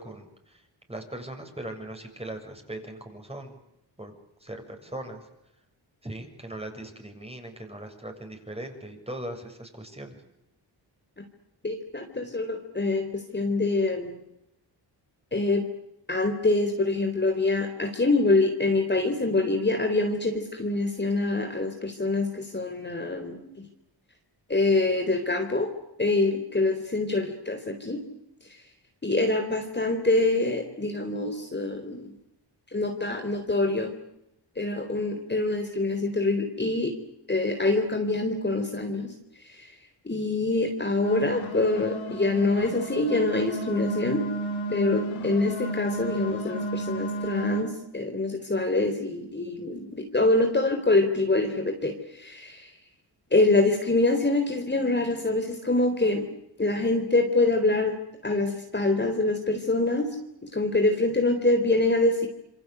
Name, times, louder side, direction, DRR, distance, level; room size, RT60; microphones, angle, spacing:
voice 1, 0.0-3.6 4.0-4.1 4.4-5.2 6.0-10.2, right 1 dB, 15° right, 4 dB, 7.4 m, -39 dB
voice 2, 11.6-14.2 15.3-15.6 16.1-23.7 24.5-25.7 26.0-28.0 29.0-32.1 32.7-34.0 34.6-36.9 37.3-39.1 39.5-39.7 40.0-44.2 44.7-52.7 53.3-56.3 56.6-58.0 58.2-60.2 60.4-62.3, left 2 dB, 25° left, 5 dB, 4.0 m, -25 dB
sound 1, 41.0-47.6, right 2 dB, 90° left, 3.4 m, -32 dB
28.0 x 23.5 x 8.2 m, 0.85 s
cardioid pair, 70°, 45 cm